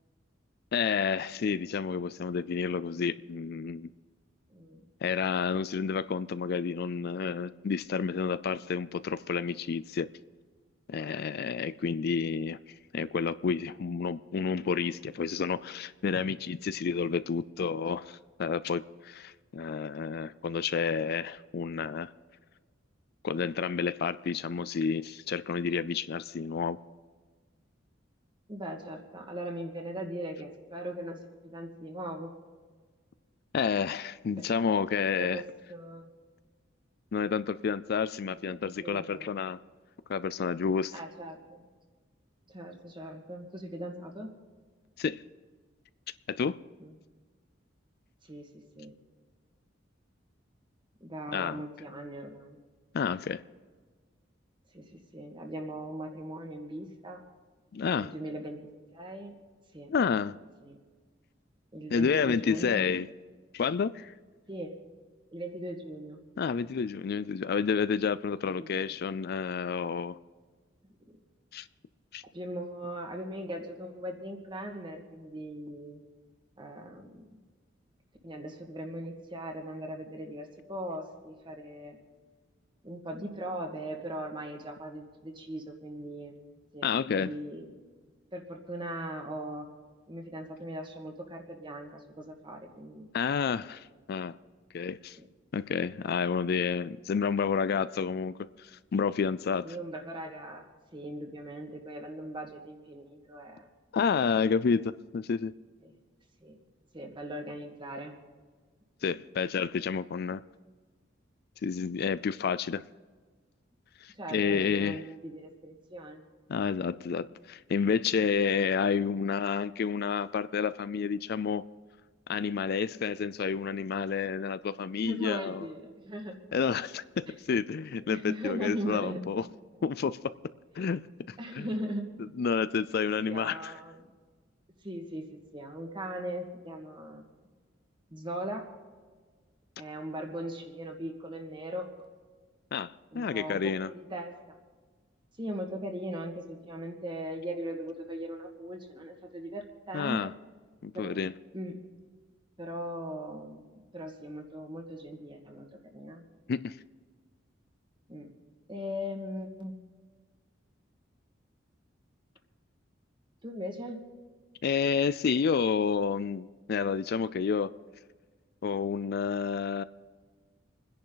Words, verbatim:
Eh, sì, diciamo che possiamo definirlo così. Mm, era, non si rendeva conto magari di non, eh, di star mettendo da parte un po' troppo le amicizie. Eh, e quindi è quello a cui uno, uno un po' rischia. Poi se sono nelle amicizie si risolve tutto. Eh, poi eh, quando c'è un, quando entrambe le parti, diciamo, si cercano di riavvicinarsi di nuovo. Beh, certo, allora mi viene da dire che spero che non si fidanzi di nuovo, Eh, perché diciamo per che questo... non è tanto il fidanzarsi, ma fidanzarsi con la Sì, persona, con la persona giusta. eh certo, certo, certo. Tu sei fidanzato? Sì. E tu? Mm. Sì, sì, sì, da Ah, molti anni ormai. ah, ok. Sì, sì, sì, abbiamo un matrimonio in vista nel Ah, duemilaventisei, sì, sì, ah, sì, il nel ventidue giugno. duemilaventisei. Quando? Sì, il ventidue giugno. Ah, ventidue giugno, ventidue giugno. Avete, avete già prenotato la location? Eh, o... Abbiamo, abbiamo ingaggiato un wedding planner, quindi, ehm, quindi adesso dovremmo iniziare ad andare a vedere diversi posti, fare un po' di prove, però ormai è già quasi tutto deciso, quindi Ah, sì. ok. Poi per fortuna ho- il mio fidanzato mi lascia molto carta bianca su cosa fare, quindi Ah, ah, ok. sì. Ok. Ah, è uno dei... Sembra un bravo ragazzo comunque. Un bravo Sì, fidanzato. un bravo raga, sì, indubbiamente, poi avendo un budget infinito è... Ah, hai capito. Sì, sì. Sì, sì, sì, è bello organizzare. Sì, beh, certo, diciamo con... Sì, sì, è più facile. Certo, sì, non hai E... tutti di restrizioni. Ah, esatto, esatto. E invece hai una, anche una parte della famiglia, diciamo, animalesca, nel senso hai un animale nella tua Che famiglia? vuol o- dire? Eh, no, sì, in effetti Un magari suonava un animale. po', un po' fa- No, nel senso hai un Sì, animale. ha... sì, sì, sì, sì, ha un cane, si chiama Zola, è un barboncino piccolo e nero, Ah, un ah, che po' gonfio carina. di testa. Sì, è molto carino, anche se ultimamente ieri l'ho dovuto togliere una pulce, non è stato divertente, Ah, poverino. per- mm, però, però sì, è molto, molto gentile, molto carina. Mm. Ehm, tu invece? Eh, sì, io, mh, allora, diciamo che io ho un, eh,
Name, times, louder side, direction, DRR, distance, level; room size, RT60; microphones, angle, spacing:
voice 1, 0.7-3.9 5.0-10.1 10.9-22.1 23.2-26.8 33.5-35.4 37.1-39.6 40.1-40.9 45.0-45.2 46.3-46.6 51.3-51.6 52.9-53.4 57.7-58.1 59.9-60.4 61.9-63.1 63.5-64.1 66.4-70.2 71.5-71.7 72.1-72.2 86.8-87.3 93.1-94.3 94.7-95.2 95.5-99.7 103.9-105.5 109.0-110.4 111.6-112.8 114.0-115.0 116.5-121.6 122.3-125.7 126.5-129.4 129.8-130.2 130.8-131.0 131.3-131.7 132.4-133.7 142.7-143.9 149.9-150.3 150.8-151.3 156.5-156.8 164.6-167.7 168.6-169.8, left 6 dB, 55° left, 15 dB, 0.4 m, -30 dB
voice 2, 4.5-4.8 28.5-32.3 34.4-34.8 35.2-36.1 38.3-39.3 40.9-41.7 42.5-44.3 46.8-46.9 48.2-48.9 51.0-52.6 54.7-57.2 57.9-59.4 59.7-59.9 60.6-60.8 61.7-62.9 64.5-64.8 65.3-66.2 67.5-67.6 68.4-69.0 71.1-71.2 72.3-76.0 76.6-77.3 78.2-82.0 82.8-87.7 88.3-89.7 90.1-93.1 95.2-95.3 99.6-103.7 105.8-105.9 106.4-106.6 106.9-108.2 109.0-109.2 114.1-116.2 125.0-126.5 128.0-129.2 129.7-129.8 131.4-132.0 133.2-134.1 134.8-137.2 138.1-138.7 139.8-142.1 143.1-144.6 145.4-150.3 150.9-151.2 151.5-151.8 152.6-156.2 158.1-158.3 158.7-159.8 163.4-164.0, equal, 25° right, 2 dB, 1.8 m, -39 dB
27.0 x 10.5 x 3.9 m, 1.4 s
head